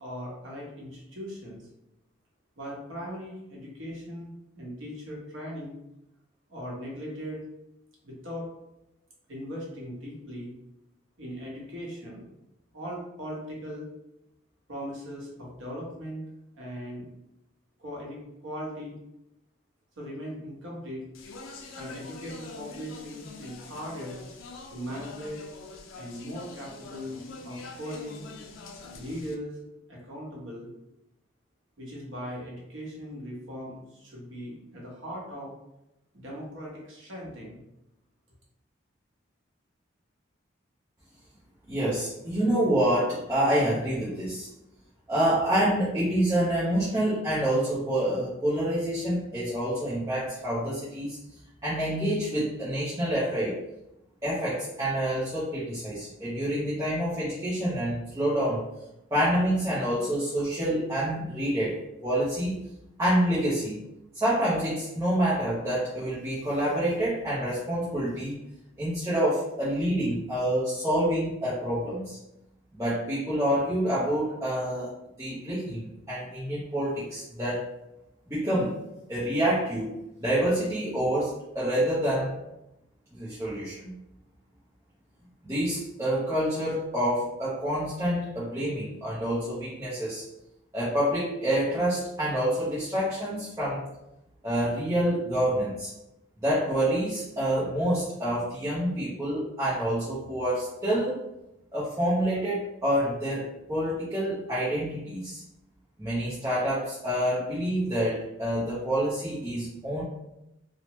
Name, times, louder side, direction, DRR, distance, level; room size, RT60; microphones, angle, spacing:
voice 1, 0.0-1.7 2.6-4.3 4.6-5.7 6.5-7.4 8.0-8.5 9.3-10.5 11.2-12.2 12.7-13.9 14.7-16.3 16.5-17.1 17.8-19.0 20.0-21.0 21.8-24.2 24.7-25.4 25.9-27.2 27.4-28.2 28.9-29.6 29.9-30.7 31.8-35.5 36.1-37.6, equal, 80° right, -4 dB, 1.0 m, -39 dB
Speech, 21.1-29.3, left 3 dB, 85° left, 0.4 m, -45 dB
voice 2, 41.7-44.5 45.1-51.2 51.6-53.6 54.2-58.7 59.1-62.6 63.0-63.8 64.1-68.4 68.8-72.2 72.8-77.7 78.3-78.8 79.1-79.9 80.2-82.3 83.1-83.9 85.4-90.2 90.7-93.8 94.4-95.9 96.4-101.2 101.7-105.4 106.0-110.0, right 1 dB, 15° right, -10 dB, 0.5 m, -27 dB
3.0 x 2.1 x 2.9 m, 0.88 s
head